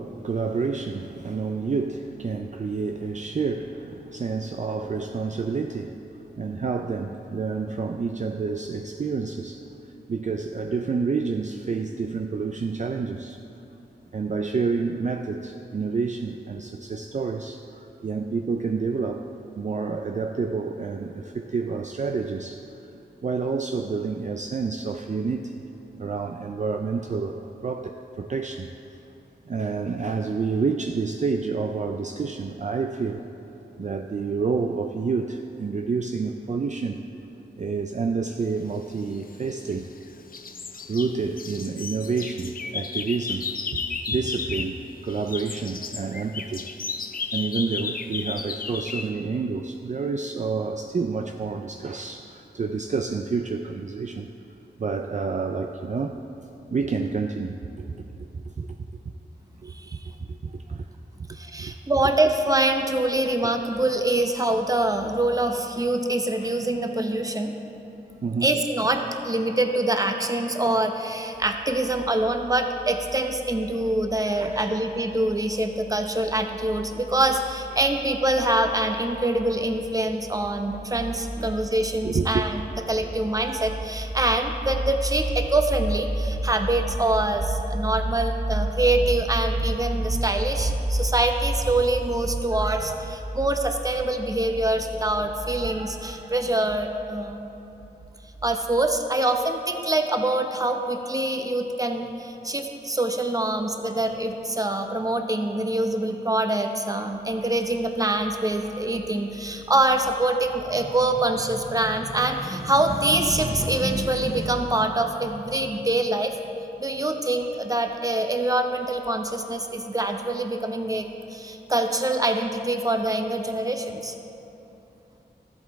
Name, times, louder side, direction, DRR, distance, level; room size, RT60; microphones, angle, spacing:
voice 1, 0.0-6.0 6.4-9.7 10.1-13.4 14.1-19.3 19.6-22.6 23.2-25.6 26.0-28.7 29.5-33.2 33.8-37.0 37.6-39.9 40.9-43.5 44.1-46.7 47.3-54.3 54.8-56.2 56.7-59.0 59.6-59.7 60.0-60.9 61.6-61.7 66.4-66.5 68.2-68.6 74.2-74.8 77.7-77.9 81.4-81.5 82.0-82.5, right 4 dB, 45° right, 5 dB, 0.4 m, -29 dB
sound 1, 39.2-40.0 40.3-44.8 45.1-49.1, left 4 dB, 50° left, 0.5 m, -33 dB
voice 2, 61.3-67.5 68.4-82.6 82.9-97.5 98.4-116.3 116.8-124.1, right 1 dB, 20° right, 5 dB, 0.7 m, -24 dB
13.5 x 7.8 x 3.5 m, 2.9 s
wide cardioid pair, 75°, 18 cm